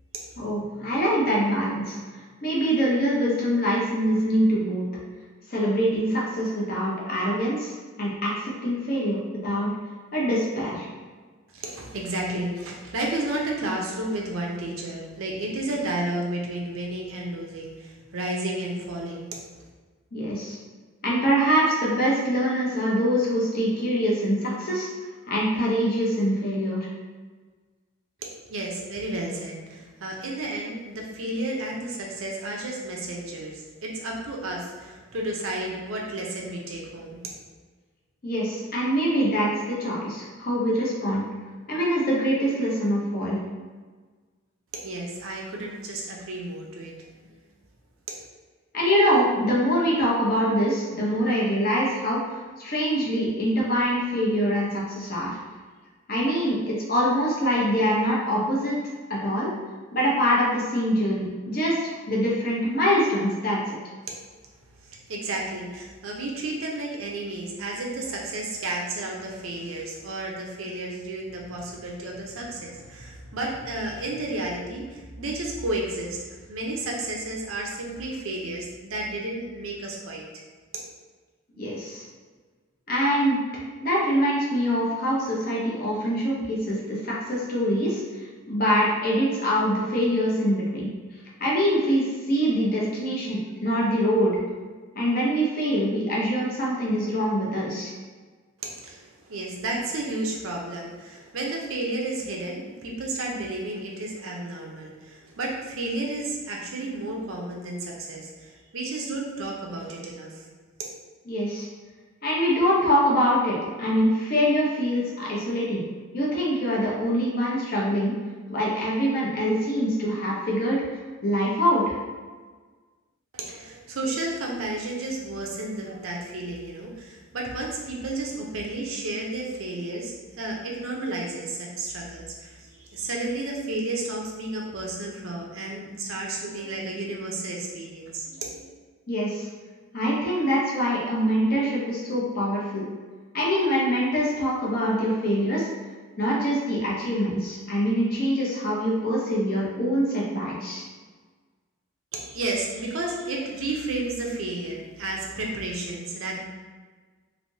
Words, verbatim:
Oh, I like that balance. Maybe the real wisdom lies in listening to both, celebrating success without arrogance and accepting failure without a despair. Exactly. Life is not a classroom with one teacher. Like it is a dialogue between winning and losing, rising and falling. Yes. And perhaps the best learners are those who stay curious in success and courageous in failure. Yes, very well said. Uh, in the end, the failure and the success are just messengers. It's up to us to decide what lesson we take home. Yes, and maybe that's the choice, how we respond. I mean, is the greatest lesson of all. Yes, I couldn't just agree more to it. And you know, the more we talk about this, the more I realize how strangely intertwined failure and success are. I mean, it's almost like they are not opposite at all, but a part of the same journey, just the different milestones, that's it. Exactly. Uh, we treat them like enemies, as if the success scats around the failures or the failures during the possibility of the success. But uh, in the reality, they just coexist. Many successes are simply failures that didn't make us quite. Yes. And that reminds me of how society often showcases the success stories but edits out the failures in between. I mean, we see the destination, not the road. And when we fail, we assume something is wrong with us. Yes, that's a huge problem. When the failure is hidden, people start believing it is abnormal. But failure is actually more common than success. We just don't talk about it enough. Yes. And we don't talk about it. I mean, failure feels isolating. You think you are the only one struggling while everyone else seems to have figured life out. Social comparison just worsen the, that feeling, you know. But once people just openly share their failures, uh, it normalizes such struggles. Suddenly, the failure stops being a personal flaw and starts looking like a universal experience. Yes, I think that's why a mentorship is so powerful. I mean, when mentors talk about their failures, not just the achievements, I mean, it changes how you perceive your own setbacks. Yes, because it reframes the failure as preparations rather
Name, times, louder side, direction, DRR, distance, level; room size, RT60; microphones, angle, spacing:
voice 1, 0.4-2.0 2.4-4.9 5.5-7.7 8.0-9.2 9.4-9.7 10.1-10.9 20.1-20.6 21.0-24.9 25.3-26.9 38.2-41.2 41.7-43.4 48.7-55.4 56.1-58.8 59.1-59.5 59.9-63.8 81.6-82.0 82.9-90.9 91.4-94.4 95.0-97.9 111.3-111.7 112.2-115.8 116.1-118.1 118.5-120.8 121.2-122.0 139.1-139.5 139.9-142.9 143.3-145.7 146.2-150.8, equal, 45° left, -5 dB, 0.8 m, -24 dB
voice 2, 11.5-19.4 28.2-37.2 44.8-46.9 47.2-47.4 64.8-80.2 98.6-110.4 123.3-138.6 152.1-156.4, right 2 dB, 85° right, -1 dB, 0.7 m, -32 dB
3.3 x 2.7 x 2.7 m, 1.4 s
head